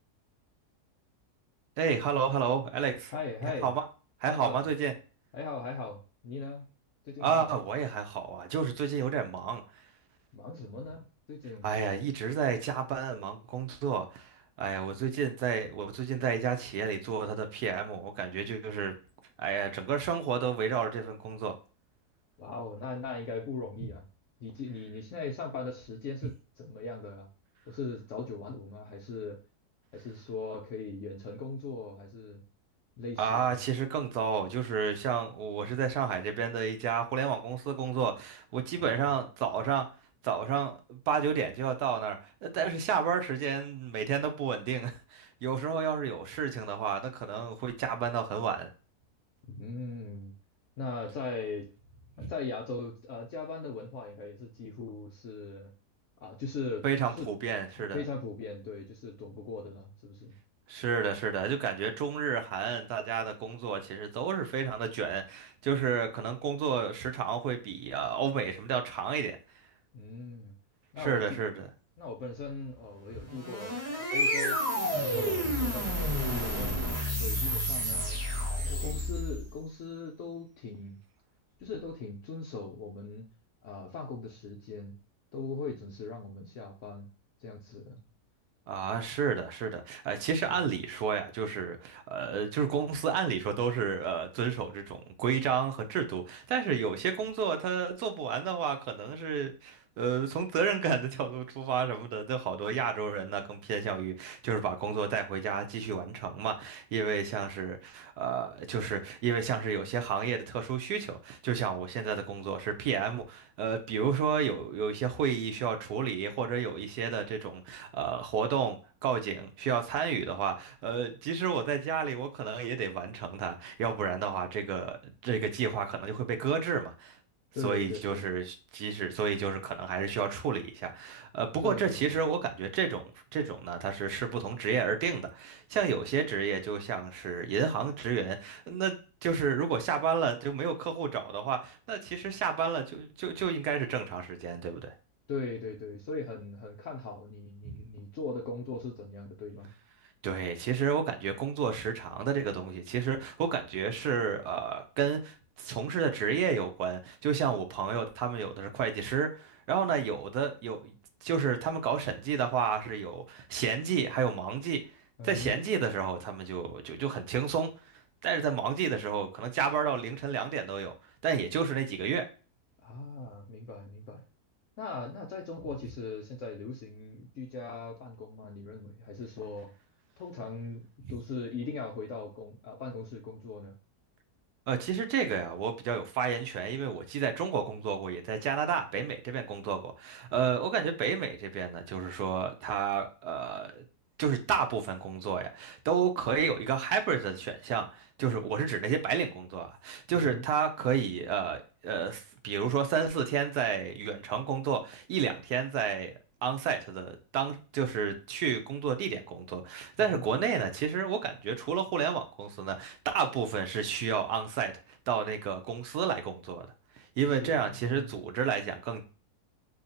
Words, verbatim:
哎，hello hello，Alex，嗨嗨，你还好吗？还好吗？最啊，近？还好还好，你呢？最近好啊，吗？我也还好啊，就是最近有点忙。忙什么呢？最近哎呀，一直在加班忙工作。哎呀，我最近在我最近在一家企业里做他的 P M，我感觉就就是，哎呀，整个生活都围绕着这份工作。哇哦，那那应该不容易啊。你你你你现在上班的时间是怎么样的啊？都是早九晚五吗？还是还是说可以远程工作，还是类似的啊，呢？其实更糟，就是像我我是在上海这边的一家互联网公司工作，我基本哦上早上早上八九点就要到那儿，呃但是下班儿时间每天都不稳定，有时候要是有事情的话，那可能会加班到很晚。嗯，那在在亚洲，呃，加班的文化应该也是几乎是啊，就是非常普就是遍，是非的。常普遍，对，就是躲不过的了，是不是？是的，是的，就感觉中日韩大家的工作其实都是非常的卷，就是可能工作时长会比啊欧美什么的要长一点。嗯，那是的，我记，是的。那我本身呃，我有去过欧洲，然后也在美国工作，所以基本上呢，我公司公司都挺，就是都挺遵守我们呃放工的时间，都会准时让我们下班这样子的。啊，是的，是的，呃，其实按理说呀，就是呃，就是公司按理说都是呃遵守这种规章和制度，但是有些工作他做不完的话，可能是呃从责任感的角度出发什么的，就好多亚洲人呢更偏向于就是把工作带回家继续完成嘛，因为像是呃，就是因为像是有些行业的特殊需求，就像我现在的工作是 P M，呃，比如说有有一些会议需要处理，或者有一些的这种。呃活动告警需要参与的话，呃，即使我在家里，我可能也得完成它，要不然的话，这个这个计划可能就会被搁置嘛。所以对对对，就是即使，所以就是可能还是需要处理一下。呃，不过这是，其实我感觉这种这种呢，它是视不同职业而定的。像有些职业，就像是银行职员，那就是如果下班了就没有客户找的话，那其实下班了就就就应该是正常时间，对不对？对对对，所以很很看好你你你做的工作是怎样的，对吗？对，其实我感觉工作时长的这个东西，其实我感觉是呃跟从事的职业有关。就像我朋友他们有的是会计师，然后呢有的有就是他们搞审计的话是有闲季还有忙季，在闲嗯。季的时候他们就就就很轻松，但是在忙季的时候可能加班到凌晨两点都有，但也就是那几个月。啊，明白明白。那那在中国，其实现在流行居家办公吗？你认为，还是说通常都是一定要回到公啊办公室工作呢？呃，其实这个呀，我比较有发言权，因为我既在中国工作过，也在加拿大、北美这边工作过。呃，我感觉北美这边呢，就是说它呃，就是大部分工作呀，都可以有一个 hybrid 的选项，就是我是指那些白领工作啊，就是嗯它可以呃呃，比如说三四天在远程工作，一两天在 onsite 的当，就是去工作地点工作。但是国嗯内呢，其实我感觉除了互联网公司呢。大部分是需要 onsite 到那个公司来工作的，因为这样其实组织来讲更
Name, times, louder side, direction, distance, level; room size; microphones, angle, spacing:
voice 1, 1.8-3.1 3.6-3.8 4.2-4.9 7.2-9.6 11.6-14.3 14.6-18.9 19.4-21.5 33.2-39.9 40.2-42.2 42.4-48.7 52.2-52.3 56.8-58.0 60.7-69.4 71.0-71.5 88.7-118.8 119.0-127.2 127.6-133.0 133.3-139.0 139.2-144.9 147.6-147.7 150.2-160.9 161.2-164.8 165.2-167.7 168.2-170.9 171.2-172.2 181.1-181.2 184.7-193.8 194.2-206.1 206.4-214.7 215.1-216.7 217.2-219.0, right 7 dB, 75° right, 1.1 m, -31 dB
voice 2, 3.1-3.7 4.3-4.7 5.3-6.7 7.0-7.6 10.3-11.7 22.4-24.0 24.4-27.3 27.7-29.4 29.9-32.4 33.0-33.5 38.8-39.1 49.5-50.3 50.8-51.7 52.2-55.7 56.2-57.3 57.9-60.3 69.9-70.5 70.9-71.4 72.0-74.6 74.9-76.8 77.2-81.0 81.6-83.3 83.6-84.9 85.3-87.1 87.4-88.0 90.4-90.5 127.5-128.3 131.6-132.1 145.3-149.7 165.2-165.6 172.8-174.2 174.8-179.7 180.2-183.7 190.3-190.5 200.1-200.5 210.0-210.3 217.2-218.1, left 4 dB, 70° left, 0.7 m, -39 dB
sound 1, 73.1-79.5, equal, 25° right, 1.3 m, -30 dB
2.8 x 2.7 x 3.8 m
omnidirectional pair, 1.7 m